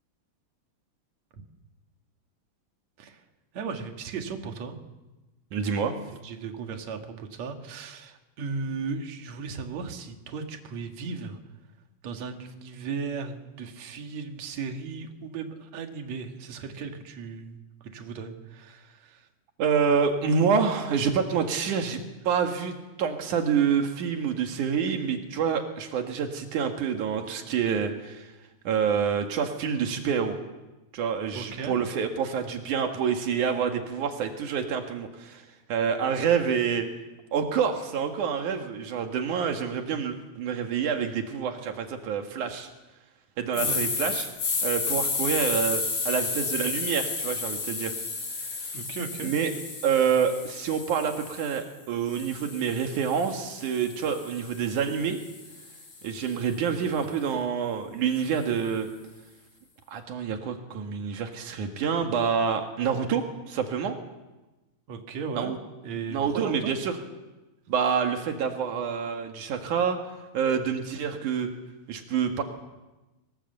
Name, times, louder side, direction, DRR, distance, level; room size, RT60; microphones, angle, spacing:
voice 1, 3.5-4.8 6.2-11.4 12.0-19.3 31.3-31.8 43.6-43.8 48.7-49.3 64.9-65.5 65.8-66.7, right 5 dB, 65° right, 4 dB, 3.1 m, -36 dB
voice 2, 5.5-6.0 19.6-28.3 28.6-30.4 30.9-35.4 35.7-36.9 37.3-42.7 43.4-44.3 44.6-47.9 48.4-48.8 49.2-49.5 49.8-55.2 56.0-58.9 59.9-64.0 65.4-65.6 66.1-67.0 67.7-70.0 70.3-71.5 71.9-72.4, right 7 dB, 85° right, 5 dB, 3.2 m, -27 dB
sound 1, 43.5-51.6 52.1-56.3, left 4 dB, 85° left, 6.9 m, -32 dB
24.0 x 20.0 x 8.0 m, 1.1 s
omnidirectional pair, 3.4 m